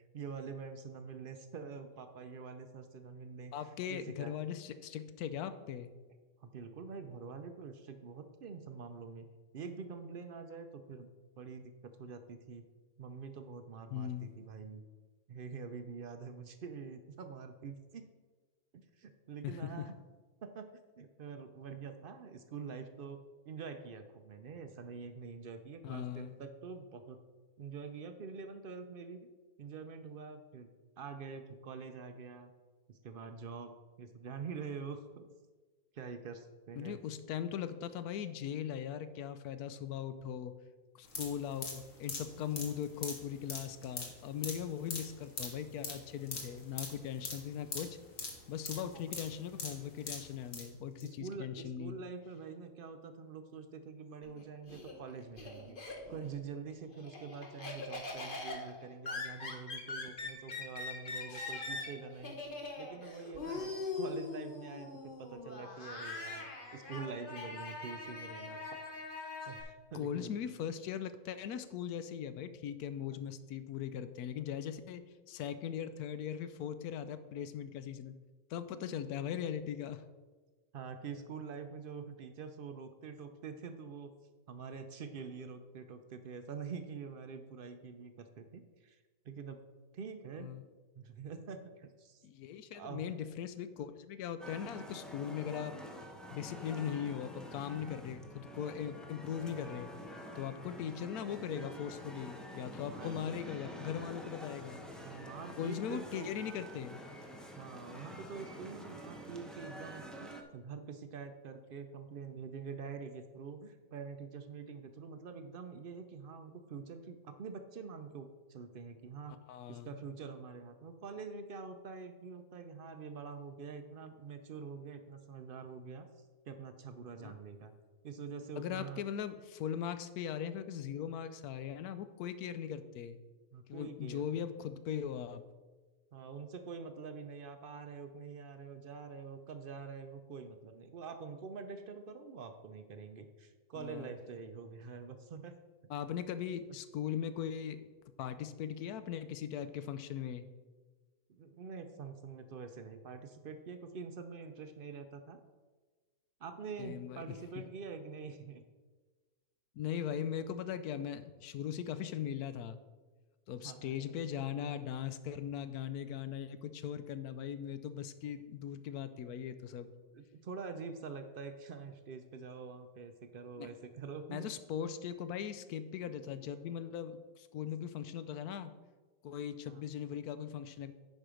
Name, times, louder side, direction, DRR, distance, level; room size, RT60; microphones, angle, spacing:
voice 1, 0.1-4.3 6.4-9.3 9.5-11.1 11.4-12.6 13.0-14.8 15.3-18.1 18.7-19.9 20.4-23.2 23.5-27.2 27.6-29.3 29.6-30.7 31.0-32.5 32.9-35.2 35.9-37.0 44.3-44.5 48.9-49.0 51.0-62.4 62.8-68.6 69.5-70.3 80.7-84.1 84.5-89.0 89.2-89.6 89.9-90.6 91.0-92.2 92.7-93.1 102.9-103.2 105.0-106.3 107.6-119.4 119.7-126.1 126.4-127.7 128.0-129.0 133.5-134.5 136.1-145.6 151.3-155.4 156.4-158.6 163.6-164.2 170.1-174.5 179.7-179.8, right 5 dB, 65° right, 8 dB, 0.5 m, -46 dB
voice 2, 3.5-5.9 13.9-14.3 19.4-19.9 25.8-26.4 36.8-40.5 40.9-48.0 48.5-51.9 60.1-60.2 61.3-61.5 69.9-78.1 78.5-80.0 90.4-90.6 92.2-95.8 96.3-99.9 100.4-104.8 105.6-107.0 119.5-119.9 127.2-127.3 128.6-133.2 133.7-135.4 143.8-144.1 145.9-147.9 148.2-150.5 156.8-157.2 159.8-162.8 163.5-169.9 173.6-173.7 174.3-178.7 179.2-180.9, left 9 dB, 80° left, 12 dB, 1.1 m, -39 dB
sound 1, 41.1-50.7 51.0-51.1, left 3 dB, 60° left, 1.7 m, -43 dB
Laughter, 54.2-56.3 56.7-69.6, left 3 dB, 40° left, 1.2 m, -42 dB
sound 2, 94.4-110.4, equal, ahead, 0.4 m, -48 dB
10.5 x 4.6 x 5.0 m, 1.3 s
omnidirectional pair, 1.6 m